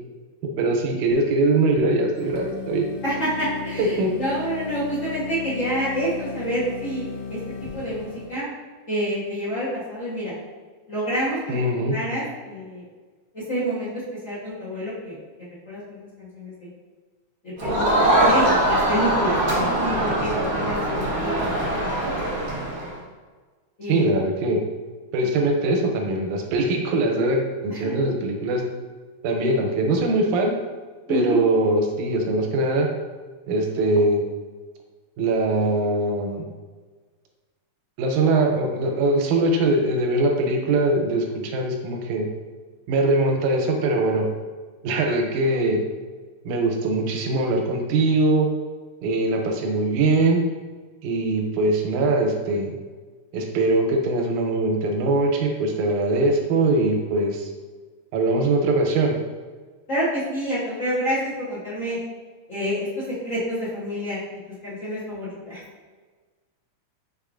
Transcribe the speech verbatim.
Pero si querías querías una ayuda, ya estoy grande, está bien. No, no, no, justamente quería eso, saber si este tipo de música, eh, te llevaba al pasado y mira, logramos que Ujú. recordaras, eh, ese momento especial con tu abuelo que que recuerdas muchas canciones de del presidente y las películas, ¿no? Sí, creo que también es importante. Sí, Y la verdad que precisamente eso también, las películas, ahora que mencionas las películas también, aunque no soy muy fan, Ujú. pero sí, o sea, más que nada, este, la la sola o la o el solo hecho de de ver la película, de escuchar, es como que me remonta a eso, pero bueno, la verdad que me gustó muchísimo hablar contigo, eh, la pasé muy bien y, pues, nada, este, espero que tengas una muy bonita noche, pues, te agradezco y, pues, hablamos en otra ocasión. Claro que sí, al contrario, gracias por contarme, eh, estos secretos de familia y tus canciones favoritas.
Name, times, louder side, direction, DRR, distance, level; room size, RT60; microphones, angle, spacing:
voice 1, 0.6-2.8 3.8-4.1 11.5-12.0 23.9-24.6 25.1-28.6 29.2-30.5 31.1-32.9 33.5-34.2 35.2-36.5 38.0-42.3 42.9-44.3 44.8-45.8 46.5-48.5 49.0-50.4 51.0-52.7 53.3-57.5 58.1-59.2, right 2 dB, 90° right, 2 dB, 2.0 m, -22 dB
sound 1, 2.2-8.4, left 5 dB, 85° left, 1.3 m, -35 dB
voice 2, 3.0-7.4 7.7-8.4 8.9-10.3 10.9-11.6 11.9-12.8 13.3-13.9 14.2-15.2 15.6-16.7 17.4-22.2 23.8-24.1 27.7-28.0 31.1-31.4 59.9-62.0 62.5-65.6, equal, 60° left, -11 dB, 0.8 m, -28 dB
Crowd, 17.6-22.9, right 1 dB, 55° right, 1.3 m, -22 dB
5.2 x 3.6 x 2.4 m, 1.4 s
omnidirectional pair, 3.4 m